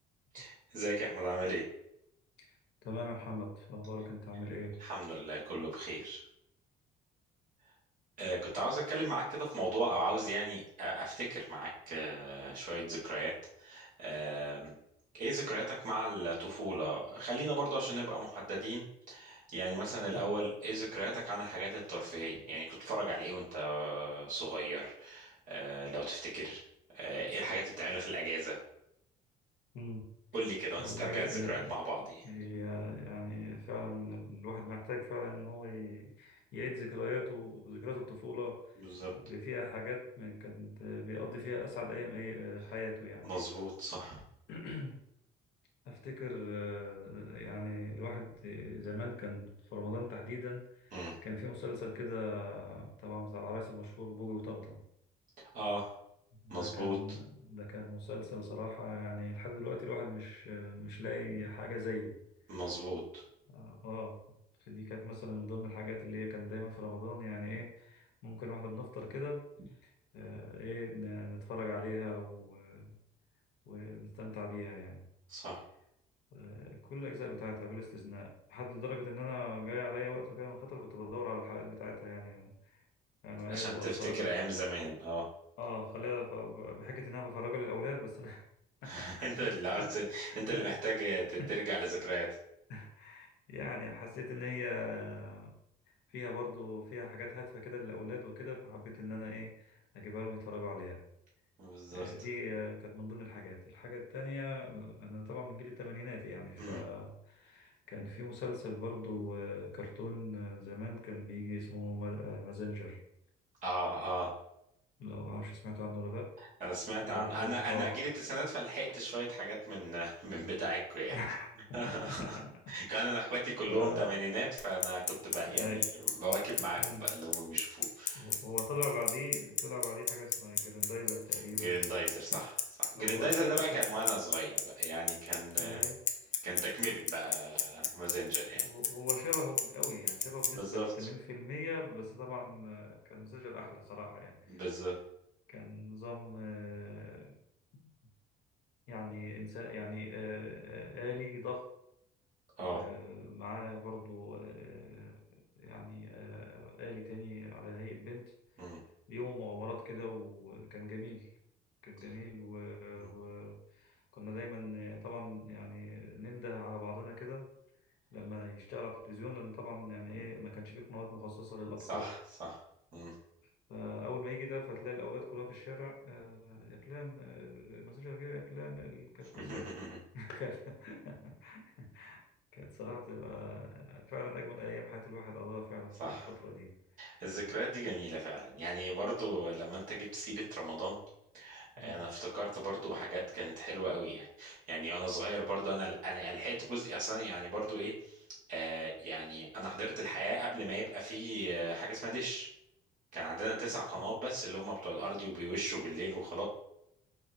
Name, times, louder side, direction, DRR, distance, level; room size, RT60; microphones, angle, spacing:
voice 1, 0.3-1.6 4.8-6.2 8.2-13.3 13.6-14.7 15.2-26.6 26.9-28.6 30.3-32.3 38.8-39.1 43.2-44.2 50.9-51.2 55.5-55.9 56.5-57.0 62.5-63.2 75.3-75.6 83.5-85.3 88.8-92.3 101.6-102.1 106.6-106.8 113.6-114.3 116.6-121.2 121.7-122.4 122.7-125.8 126.2-128.3 131.5-135.8 136.4-138.7 140.5-141.1 144.5-144.9 152.6-152.8 158.6-158.8 162.9-163.1 171.9-172.6 172.9-173.1 179.3-180.0 186.0-186.3 187.0-191.0 191.3-198.2 198.5-202.5 203.1-206.4, right 2 dB, 50° right, -6 dB, 1.5 m, -37 dB
voice 2, 2.8-4.7 20.1-20.3 29.7-30.1 30.8-31.7 32.2-43.3 44.5-45.0 45.8-54.8 56.4-62.2 63.5-64.2 64.7-69.4 70.1-73.0 73.7-75.0 76.3-82.5 83.2-84.3 85.6-88.4 88.8-89.2 89.8-89.9 90.5-91.1 91.4-91.7 92.7-95.5 96.1-101.0 101.9-113.0 115.0-116.3 117.0-118.0 121.1-123.3 123.7-124.1 125.5-125.9 126.8-127.1 128.1-131.7 133.0-134.1 135.5-136.0 138.6-144.6 145.5-147.3 148.9-151.6 152.6-155.2 155.6-158.3 159.1-161.3 161.8-167.5 168.1-172.1 173.7-179.7 180.1-182.2 182.5-186.7 187.0-187.3 191.8-192.0 204.0-204.1, left 3 dB, 80° left, 1 dB, 1.1 m, -42 dB
Bicycle, 124.6-140.5, left 8 dB, 45° left, 0.5 m, -31 dB
5.6 x 2.1 x 2.7 m, 0.77 s
cardioid pair, 110°, 17 cm